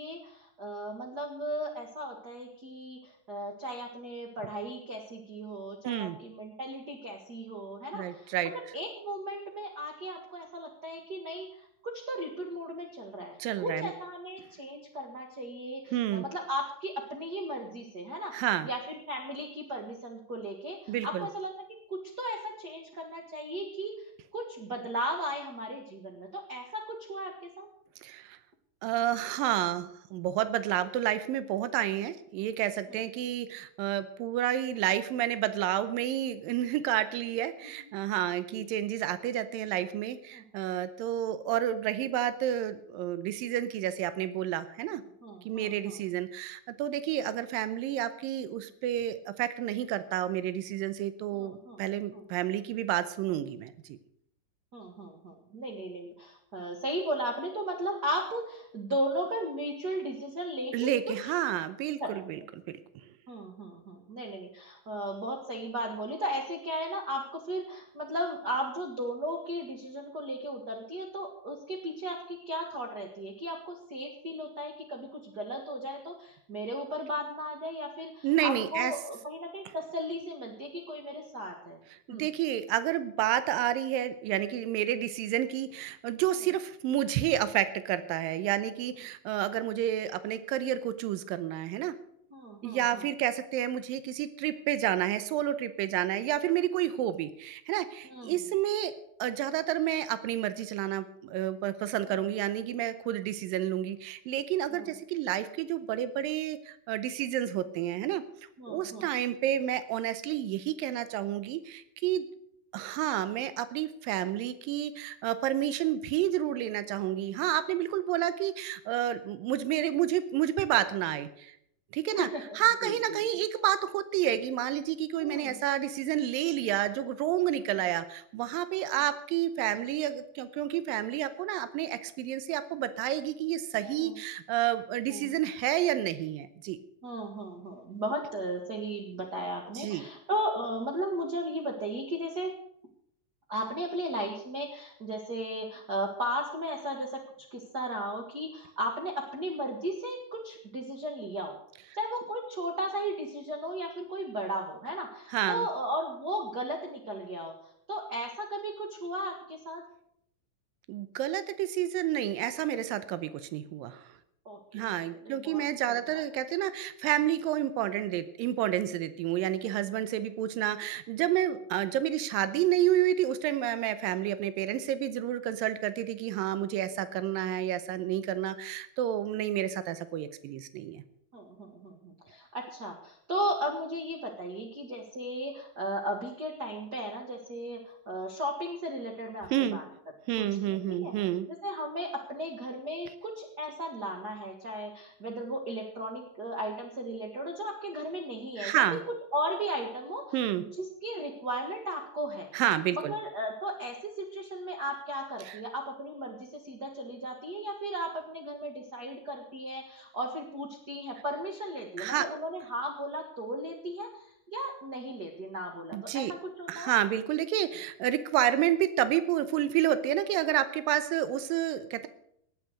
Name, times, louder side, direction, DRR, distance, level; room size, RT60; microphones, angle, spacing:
voice 1, 0.0-21.5 21.9-27.7 38.5-38.6 40.3-40.4 45.2-46.0 51.3-51.8 52.1-52.2 54.7-61.3 62.0-62.4 63.3-81.8 82.1-82.3 92.3-93.0 98.0-98.4 102.1-102.2 104.7-104.9 108.6-109.1 122.1-123.2 125.2-125.5 133.8-134.1 135.1-135.3 137.0-142.5 143.5-147.2 147.5-151.6 151.9-159.8 164.4-164.9 165.2-165.6 170.1-170.2 181.3-189.8 190.4-191.1 191.5-198.8 199.3-202.5 202.9-216.9, right 1 dB, 40° right, 2 dB, 1.6 m, -36 dB
voice 2, 5.8-6.2 7.9-8.5 13.4-13.9 15.9-16.2 18.3-18.7 20.9-21.3 28.0-28.4 28.8-45.0 45.5-54.0 60.7-62.4 62.7-62.8 78.2-78.9 82.1-92.0 92.6-98.9 99.2-108.2 108.7-112.3 112.7-121.6 121.9-122.3 122.5-136.8 139.7-140.1 155.3-155.7 160.9-164.1 164.7-181.0 189.5-189.8 190.3-191.5 198.6-199.0 200.3-200.6 202.5-203.1 205.4-205.6 212.0-212.3 215.9-216.3 216.7-222.1, right 12 dB, 85° right, 13 dB, 2.5 m, -30 dB
18.5 x 8.3 x 6.4 m, 0.71 s
omnidirectional pair, 4.0 m